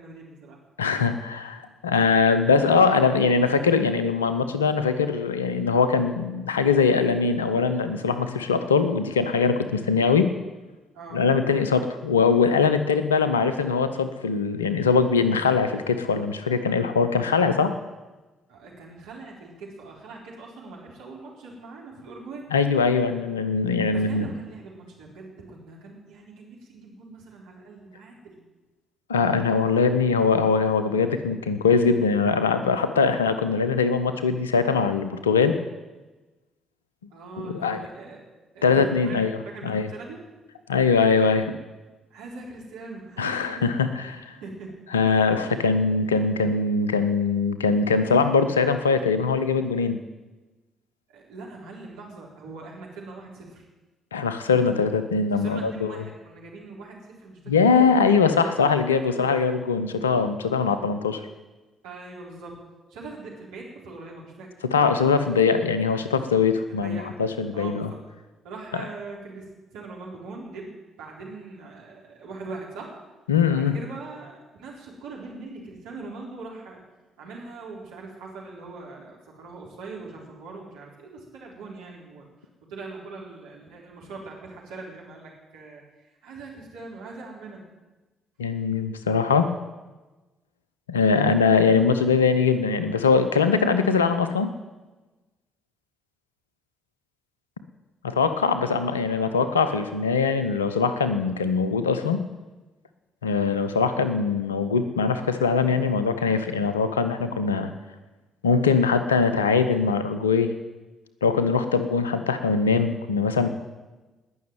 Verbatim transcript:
آه بس اه انا يعني انا فاكر يعني مع الماتش ده انا فاكر يعني ان هو كان حاجه زي قلمين، اولا ان صلاح ما كسبش الابطال ودي كان حاجه انا كنت مستنيها قوي، اه. والقلم التاني اصابته، و- والقلم التالت بقى لما عرفت ان هو اتصاب في ال... يعني اصابه كبيره، إن خلع في الكتف ولا مش فاكر كان ايه الحوار، كان خلع صح؟ آه، كان خلع في الكتف، اه خلع الكتف اصلا وما لعبش اول ماتش في معانا في الاورجواي. ايوه ايوه من يعني تخيل لو من كان لعب الماتش ده بجد، كنا كان يعني كان نفسي نجيب جون مثلا على الاقل نتعادل. آه انا والله يا ابني هو هو هو بجد كان كان كويس جدا يعني، أنا- أنا- حتى احنا كنا لعبنا تقريبا ماتش ودي ساعتها مع البرتغال. اه لا ده آه، آه، تلاتة اتنين الاورجواي، ايوه فاكر محمد ايوه شلبي. ايوه ايوه ايوه هذا كريستيانو. آه فكان كان كان كان كان كان صلاح برضه ساعتها مفاير تقريبا، هو اللي جاب الجونين. لا يا معلم لحظة، هو احنا كسبنا واحد صفر. احنا خسرنا تلاتة اتنين لما خسرنا اتنين رونالدو. واحد، كنا جايبين واحد صفر مش فاكر مين اللي ياه جابه. ايوه صح، صلاح اللي جابه، صلاح اللي جاب الجون، شاطها شاطها من على ال تمنتاشر. ايوه بالظبط، شاطها في الد- في البعيدة او في القريبة مش فاكر. شاطها شاطها في الضيق يعني، هو شاطها في زاويته، في ما ما الضيقة. حطهاش في اه البعيد اه. بالظبط. راح آه، كريستيانو رونالدو جون دب، بعدين آه، واحد واحد صح. بعد امم كده بقى نفس الكرة جت مني كريستيانو رونالدو راح عاملها، ومش عارف حصل اللي هو افتكروها اوف سايد وشاف الفار ومش عارف ايه، بس طلعت جون يعني و... وطلع المقولة اللي هي المشهورة بتاعت مدحت شلبي لما قال لك آه، هذا كريستيانو هذا عمنا. يعني بصراحة آه انا يعني الماتش ده ضايقني جدا يعني، بس هو الكلام ده كان قبل كأس العالم اصلا اتوقع، بس أنا يعني انا اتوقع في في النهاية يعني لو صلاح كان كان موجود اصلا، آه لو صلاح كان موجود معانا في كأس العالم يعني الموضوع كان هيفرق يعني، اتوقع ان احنا كنا ممكن حتى نتعادل مع الاورجواي، لو كنا نخطف جون حتى احنا وننام كنا مثلا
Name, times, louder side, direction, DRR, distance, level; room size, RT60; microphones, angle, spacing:
voice 1, 0.0-0.6 10.9-11.2 18.5-22.5 23.9-28.4 37.1-38.2 38.5-40.2 42.1-43.7 44.0-44.1 44.4-44.8 45.4-45.5 51.1-53.6 55.3-58.2 61.8-62.6 62.9-64.5 66.7-67.1 67.5-68.0 68.4-70.7 71.0-72.9 73.5-76.8 77.2-82.3 82.6-85.8 86.2-87.7, right 3 dB, 70° right, -4 dB, 3.9 m, -41 dB
voice 2, 0.8-10.4 11.1-17.7 22.5-24.2 29.1-35.5 37.5-37.8 38.6-39.3 39.6-39.9 40.7-41.6 43.2-44.3 44.9-50.0 54.1-56.0 57.5-61.2 64.7-67.9 73.3-73.7 88.4-89.5 90.9-94.5 98.0-102.2 103.2-107.7 108.4-110.5 111.2-113.5, left 5 dB, 80° left, 11 dB, 0.8 m, -22 dB
19.0 x 6.4 x 9.0 m, 1.2 s
figure-of-eight pair, 45°, 0 cm